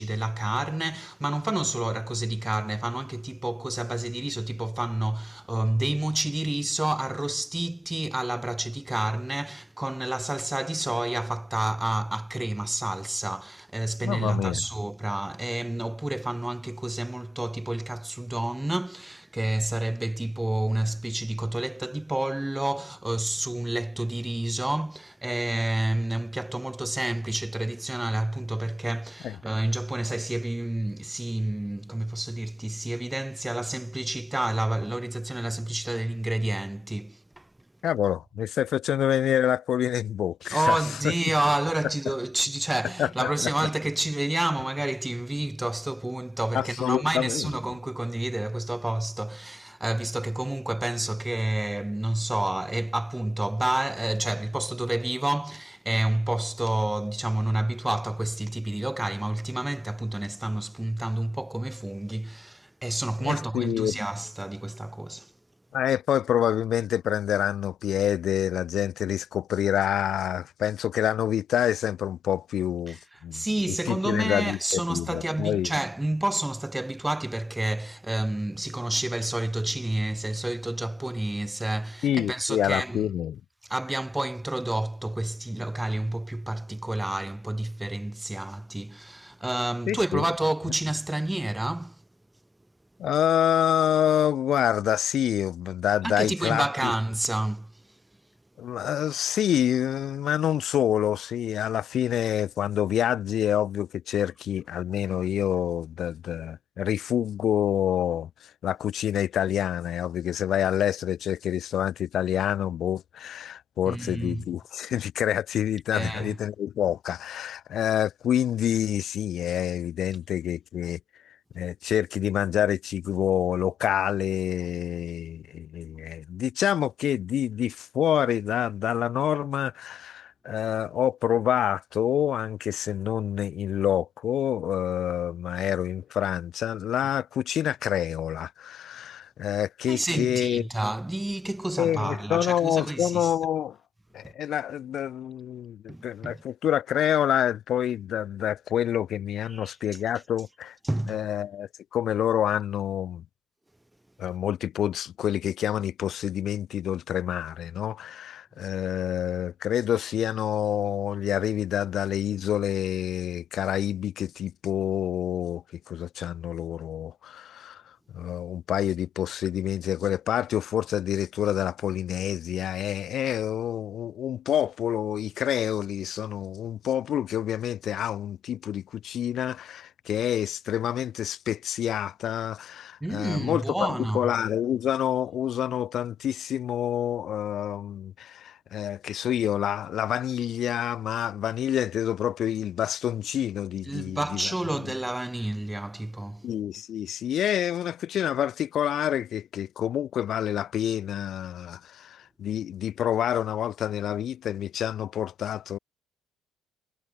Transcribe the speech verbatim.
della carne, ma non fanno solo cose di carne, fanno anche tipo cose a base di riso, tipo fanno um, dei moci di riso arrostiti alla brace di carne con la salsa di soia fatta a, a crema, salsa eh, spennellata oh, sopra, e, oppure fanno anche cose molto tipo il katsudon, che sarebbe tipo una specie di cotoletta di pollo eh, su un letto di riso. È un piatto molto semplice, tradizionale, appunto perché eh, in Giappone, sai, si, evi- si, come posso dirti, si evidenzia la semplicità, la valorizzazione e la semplicità degli ingredienti. Cavolo, mi stai facendo venire l'acquolina in bocca. Oddio, allora ci, do- ci- cioè, la prossima volta che ci vediamo magari ti invito a sto punto, perché non ho mai Assolutamente. nessuno con cui condividere questo posto. Eh, visto che comunque penso che, non so, è appunto, ba- eh, cioè il posto dove vivo è un posto, diciamo, non abituato a questi tipi di locali, ma ultimamente appunto ne stanno spuntando un po' come funghi e sono Eh molto sì. entusiasta di questa cosa. Eh, E poi probabilmente prenderanno piede, la gente li scoprirà. Penso che la novità è sempre un po' più Sì, secondo difficile da me sono stati digerire. abi- Poi cioè, un po' sono stati abituati perché ehm, si conosceva il solito cinese, il solito giapponese, e sì, penso sì, alla che fine. abbia un po' introdotto questi locali un po' più particolari, un po' differenziati. Ehm, Sì, tu hai sì. provato cucina straniera? Ah, guarda, sì, da- Anche dai tipo in classici. vacanza. Ma, sì, ma non solo, sì, alla fine quando viaggi è ovvio che cerchi, almeno io da- da- rifuggo la cucina italiana, è ovvio che se vai all'estero e cerchi il ristorante italiano, boh, forse di, di- Mm, di creatività ne eh, avete poca. Eh, quindi sì, è evidente che, che, eh, cerchi di mangiare cibo locale. Eh, diciamo che di, di fuori da- dalla norma eh, ho provato, anche se non in loco, eh, ma ero in Francia, la cucina creola, eh, mai che, che sentita? Di che cosa eh, parla? Cioè, che cosa sono, consiste? sono eh, la, la- la cultura creola, e poi da, da quello che mi hanno spiegato, eh, siccome loro hanno eh, molti pos- quelli che chiamano i possedimenti d'oltremare, no? Eh, credo siano gli arrivi da- dalle isole caraibiche, tipo che cosa c'hanno loro? Eh, un paio di possedimenti da quelle parti, o forse addirittura dalla Polinesia. È, è un, un popolo, i creoli sono un popolo che ovviamente ha un tipo di cucina che è estremamente speziata, eh, Mmm, molto buono. particolare. Usano, usano tantissimo, ehm, eh, che so io, la, la vaniglia, ma vaniglia inteso proprio il bastoncino di, Il di, di bacciolo vaniglia. della vaniglia, tipo. Sì, sì, sì, è una cucina particolare che, che comunque vale la pena di, di provare una volta nella vita, e mi ci hanno portato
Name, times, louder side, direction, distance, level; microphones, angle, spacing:
voice 1, 0.0-37.4 40.5-65.3 72.9-73.0 73.3-83.0 83.7-92.0 96.0-97.7 113.9-114.4 115.9-116.3 139.9-143.3 145.9-146.3 149.5-149.7 150.8-151.2 183.0-184.2 193.9-196.5, right 1 dB, 5° right, 0.5 m, -29 dB
voice 2, 14.0-14.6 29.2-29.4 37.8-41.1 43.0-43.5 46.5-47.5 63.2-64.0 65.7-75.7 82.0-83.4 89.9-90.3 93.0-96.9 98.6-121.0 121.3-140.7 141.8-143.8 144.1-150.8 151.1-153.2 154.2-194.8 196.4-205.8, left 10 dB, 55° left, 0.9 m, -27 dB
cardioid pair, 135°, 0 cm